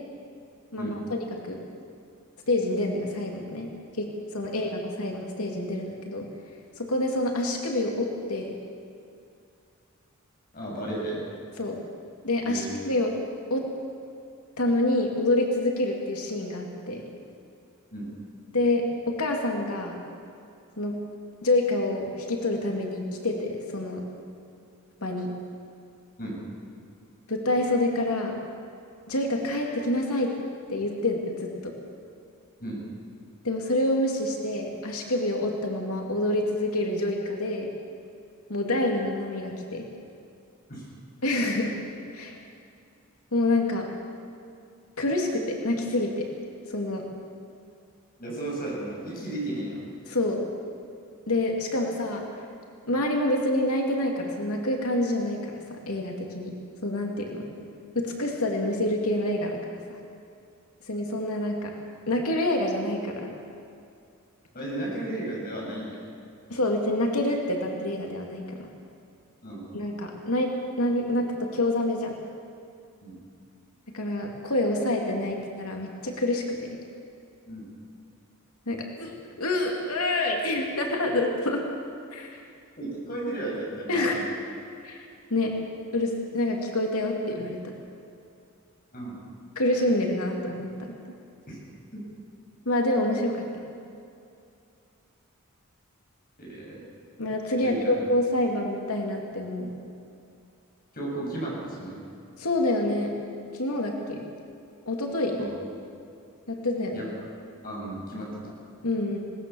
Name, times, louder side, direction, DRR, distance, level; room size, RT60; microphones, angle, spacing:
voice 1, 0.7-1.6 2.5-3.7 4.0-6.3 6.8-8.6 11.6-11.8 12.2-13.1 13.5-13.7 14.6-17.0 18.5-20.0 20.8-21.0 21.4-24.0 25.0-25.3 27.3-28.4 29.1-30.3 30.7-31.7 33.4-37.7 38.5-39.9 41.2-41.8 42.1-42.4 43.3-43.9 45.0-46.3 46.7-47.0 50.1-50.4 51.3-52.2 52.8-56.5 56.8-57.5 57.9-59.6 60.9-61.7 62.1-63.3 66.5-68.7 69.7-70.5 70.8-72.2 73.9-76.7 78.7-81.7 82.1-82.4 83.9-84.2 84.8-85.0 85.3-85.5 85.9-87.7 89.6-91.1 92.7-93.5 97.2-99.7 102.4-103.1 103.5-104.2 104.9-105.5 106.5-107.0 108.8-109.2, left 1 dB, 90° left, 1 dB, 2.6 m, -27 dB
voice 2, 10.5-11.2 12.4-12.7 17.9-18.1 26.2-26.4 32.6-32.8 40.7-40.8 48.2-49.8 64.5-66.0 69.4-69.6 73.0-73.2 77.5-77.6 82.8-84.2 88.9-89.2 91.5-91.6 91.9-92.0 96.4-96.8 97.6-98.0 100.9-102.0 105.4-105.5 106.9-107.0 107.6-108.5, right 1 dB, 45° left, -3 dB, 7.4 m, -34 dB
20.0 x 19.0 x 7.2 m, 2.5 s
head